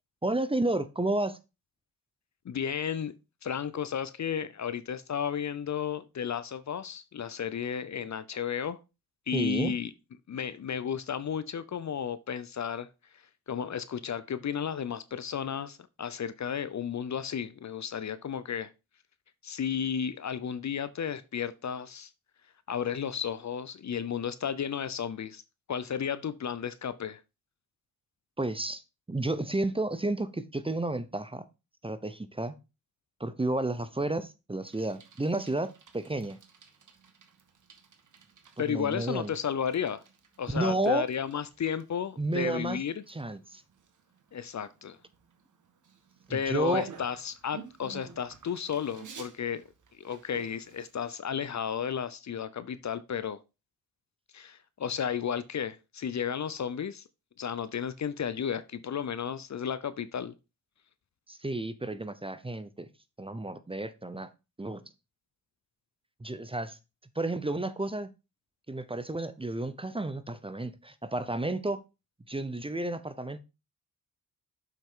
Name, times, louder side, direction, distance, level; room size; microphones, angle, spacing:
voice 1, 0.2-1.4 9.3-9.7 28.4-28.8 29.1-31.5 31.8-32.6 33.2-36.4 38.7-39.3 40.5-41.1 42.2-42.8 43.1-43.6 46.3-46.8 61.3-62.9 63.2-64.3 64.6-64.8 66.2-66.8 67.1-68.1 68.7-71.8 72.3-73.4, right 2 dB, 15° right, 0.8 m, -31 dB
voice 2, 2.4-3.1 3.4-8.8 9.3-9.9 10.3-12.9 13.5-18.7 19.4-22.1 22.7-25.4 25.7-27.2 38.6-40.0 40.4-42.9 44.3-45.0 46.3-49.6 50.0-53.4 54.3-57.0 57.4-60.3, left 8 dB, 45° left, 0.7 m, -33 dB
Bicycle, 34.6-51.1, right 6 dB, 50° right, 1.5 m, -53 dB
7.2 x 5.9 x 3.8 m
cardioid pair, 60°, 40 cm